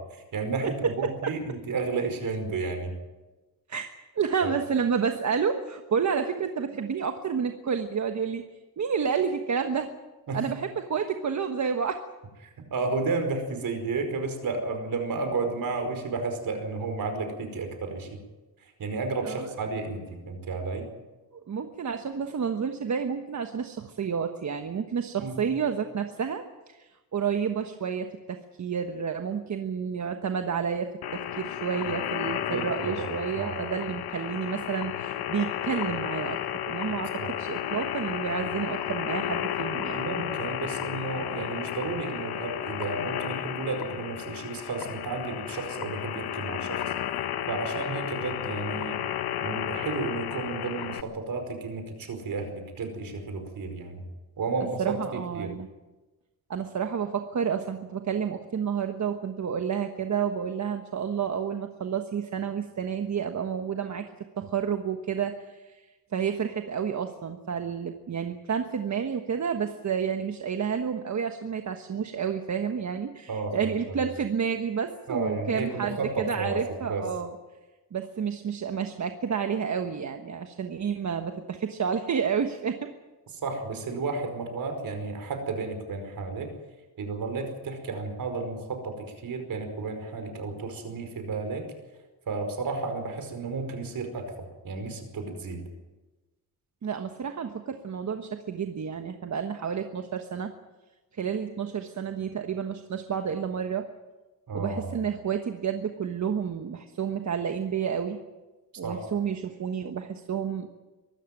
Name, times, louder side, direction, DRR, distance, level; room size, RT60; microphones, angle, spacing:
voice 1, 0.1-2.9 4.4-4.5 10.3-10.4 12.6-18.2 18.6-20.9 25.2-25.4 32.2-33.1 33.3-33.6 37.2-37.3 39.9-46.9 47.5-49.0 49.4-54.0 54.4-55.5 73.3-74.0 75.1-77.0 83.4-86.5 87.0-91.7 92.3-95.6 104.5-104.9 108.8-109.0, right 3 dB, 65° right, 6 dB, 5.1 m, -32 dB
voice 2, 1.0-1.4 3.7-8.4 8.8-9.9 10.3-12.0 19.2-19.5 21.5-40.0 54.8-55.7 56.5-64.1 64.4-65.9 66.1-77.3 77.9-82.9 96.8-100.5 101.1-103.9 104.5-108.2 108.8-110.7, right 7 dB, 50° right, 6 dB, 1.3 m, -30 dB
sound 1, 31.0-51.0, left 11 dB, 85° left, 1.1 m, -33 dB
23.5 x 13.5 x 9.0 m, 1.2 s
cardioid pair, 125°, 37 cm